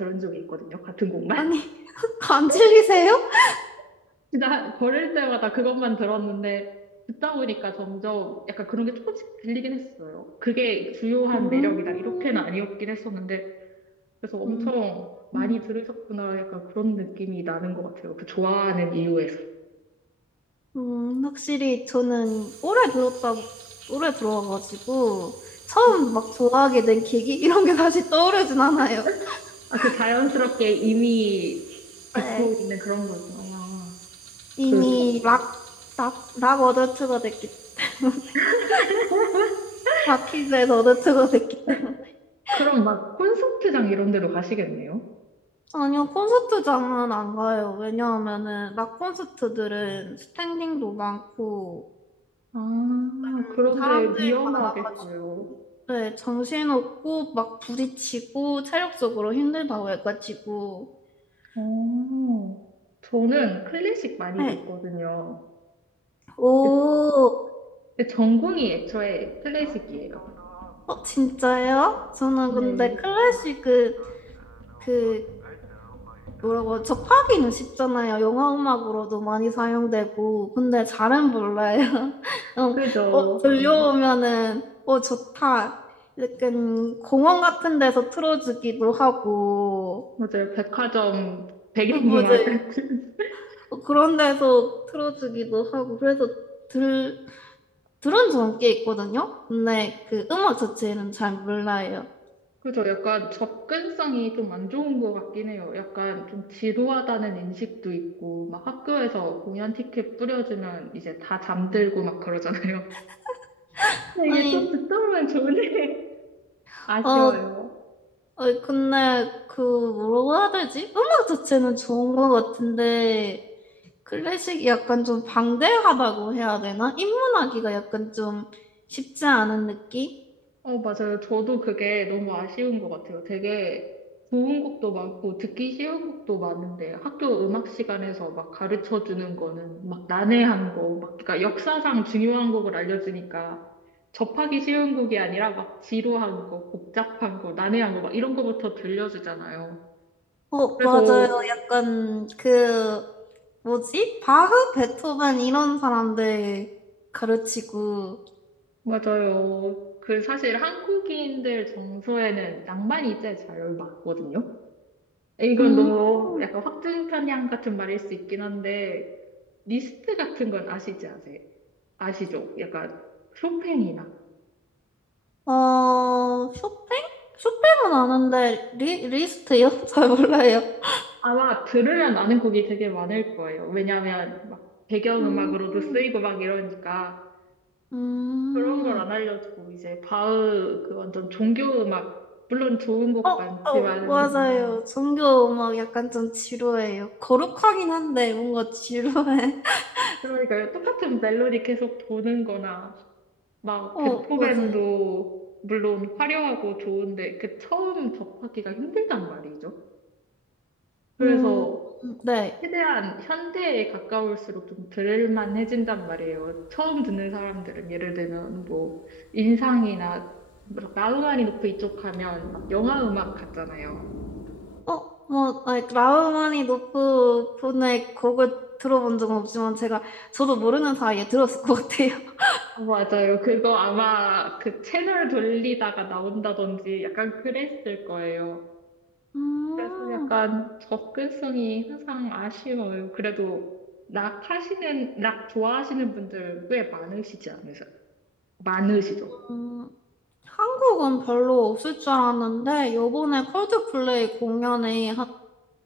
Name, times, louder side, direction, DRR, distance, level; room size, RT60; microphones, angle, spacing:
voice 1, 0.0-1.4 2.5-2.6 4.3-6.6 7.2-13.4 14.3-15.0 15.3-19.4 28.8-29.2 29.7-31.6 32.1-33.9 34.7-34.8 38.3-39.5 39.8-40.1 41.7-41.8 42.5-45.0 52.5-55.5 61.6-62.6 63.1-65.4 68.0-70.2 72.5-73.0 82.4-83.4 90.2-91.4 91.7-93.4 102.6-112.8 114.2-115.9 116.9-117.7 130.6-133.8 134.3-143.6 144.1-146.6 146.9-149.8 150.8-151.3 158.8-159.8 160.0-164.4 165.4-169.0 169.7-171.4 172.0-172.9 173.4-174.1 181.2-184.6 184.9-187.1 188.5-192.0 192.5-193.5 193.7-194.3 200.2-202.9 203.6-205.3 205.6-208.1 208.5-209.7 211.2-211.8 212.6-218.9 219.3-220.2 220.7-224.0 232.8-238.6 239.8-243.6 244.1-247.8 248.6-249.3, right 2 dB, 35° right, 8 dB, 1.2 m, -25 dB
voice 2, 1.9-3.6 11.3-12.4 14.4-14.7 15.3-15.7 20.7-23.4 23.9-25.3 25.7-29.4 29.7-29.9 32.1-32.5 34.6-35.4 36.0-37.3 37.8-38.2 38.7-38.8 40.1-41.4 41.7-41.9 42.5-42.7 45.7-51.8 53.4-54.3 54.6-54.7 55.4-55.5 55.9-60.9 64.4-64.6 66.4-67.3 70.9-73.9 74.8-75.2 76.4-85.7 86.2-90.0 91.9-92.5 93.7-96.3 96.7-97.5 98.0-102.1 112.9-113.0 113.3-113.4 113.7-114.7 116.7-117.3 118.4-123.4 124.1-128.4 128.9-130.1 150.5-153.0 153.6-156.7 157.1-158.2 165.6-165.9 166.2-166.4 175.5-176.5 176.9-177.1 177.4-181.0 185.2-186.0 187.9-189.0 193.2-193.4 193.6-200.2 204.0-204.5 211.2-211.7 212.0-212.5 224.9-225.0 225.3-228.5 228.8-232.6 239.3-240.3 249.5-249.9 250.5-255.2, left 1 dB, 5° left, 9 dB, 0.4 m, -22 dB
Frogs and Crickets Wapa di Ume, 22.2-41.4, right 8 dB, 65° right, 2.1 m, -46 dB
sound 1, 68.4-77.6, right 2 dB, 80° right, 1.3 m, -44 dB
sound 2, 215.3-224.8, left 1 dB, 80° left, 1.8 m, -44 dB
11.5 x 10.5 x 9.7 m, 1.1 s
head